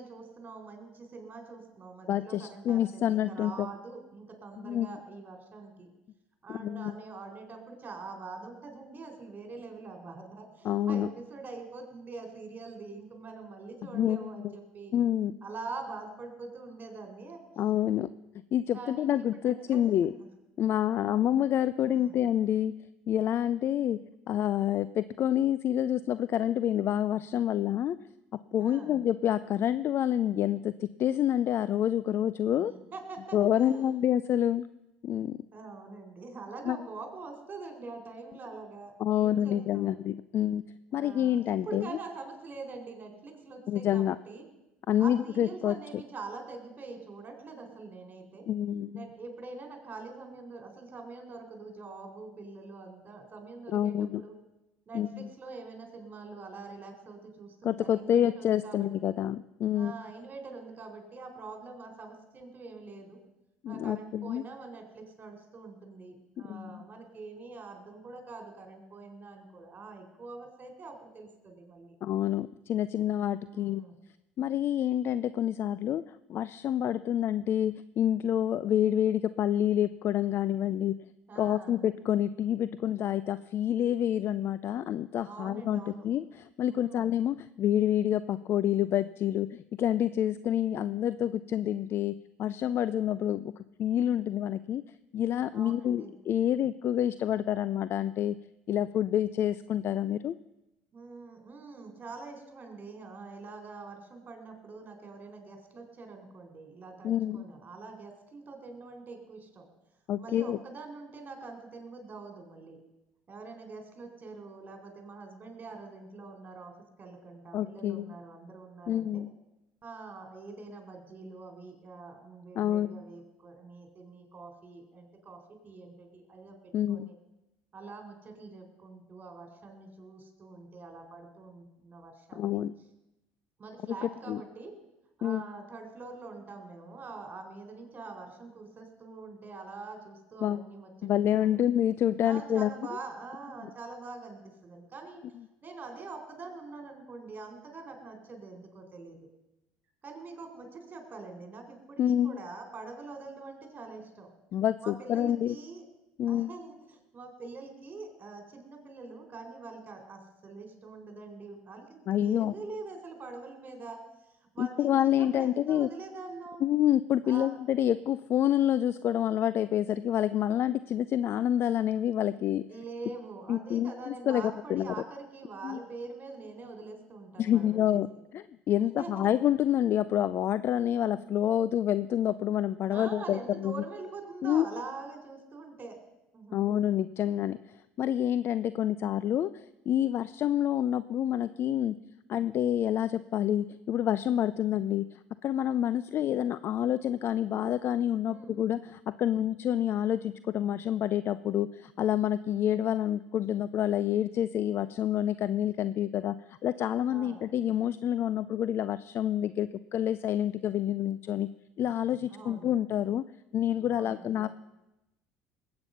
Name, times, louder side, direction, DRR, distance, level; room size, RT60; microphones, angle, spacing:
voice 1, 0.0-5.9 6.4-14.9 15.4-17.4 18.7-20.1 21.0-21.3 21.8-22.2 28.6-29.0 32.6-33.9 35.5-39.9 40.9-44.4 45.0-48.5 48.9-54.4 54.9-59.1 59.7-63.2 63.7-71.9 73.4-73.9 81.3-81.8 85.2-86.1 86.7-87.1 95.5-96.1 100.9-109.7 110.2-112.8 113.3-119.2 119.8-127.2 127.7-132.6 133.6-134.8 135.2-141.6 142.2-145.2 145.6-149.3 150.0-154.3 154.8-155.8 156.3-164.0 164.4-166.6 167.2-167.6 172.7-178.0 178.8-179.3 182.9-186.0 186.3-186.8 198.3-198.6 207.1-207.5 212.3-212.7 213.9-214.5, right 3 dB, 35° right, 5 dB, 3.9 m, -44 dB
voice 2, 2.1-3.7 4.6-4.9 6.5-7.0 10.6-11.1 13.9-14.5 14.9-15.3 17.6-18.1 18.5-20.1 20.6-22.7 23.1-24.0 24.3-28.0 28.5-32.7 33.3-34.6 35.0-35.4 36.7-36.8 39.0-40.6 40.9-41.9 43.7-44.2 44.9-45.8 48.5-49.1 53.7-54.2 54.9-55.3 57.6-60.0 63.6-64.4 66.5-66.8 72.0-73.8 74.4-80.9 81.4-93.5 93.8-94.8 95.1-98.4 98.7-100.4 107.0-107.4 110.1-110.6 117.5-118.1 118.9-119.3 122.6-123.0 126.7-127.1 132.4-132.7 134.0-134.4 135.2-135.4 140.4-140.6 141.0-142.7 152.0-152.4 154.5-155.6 156.2-156.5 162.1-162.6 164.6-165.9 166.6-172.6 173.5-174.9 175.6-175.8 177.4-178.1 178.3-183.7 184.4-184.6 186.5-192.0 192.3-195.1 195.4-211.5 211.8-213.2 213.5-214.5, left 11 dB, 50° left, 16 dB, 0.4 m, -28 dB
20.0 x 8.8 x 5.6 m, 0.95 s
hypercardioid pair, 75°, 5 cm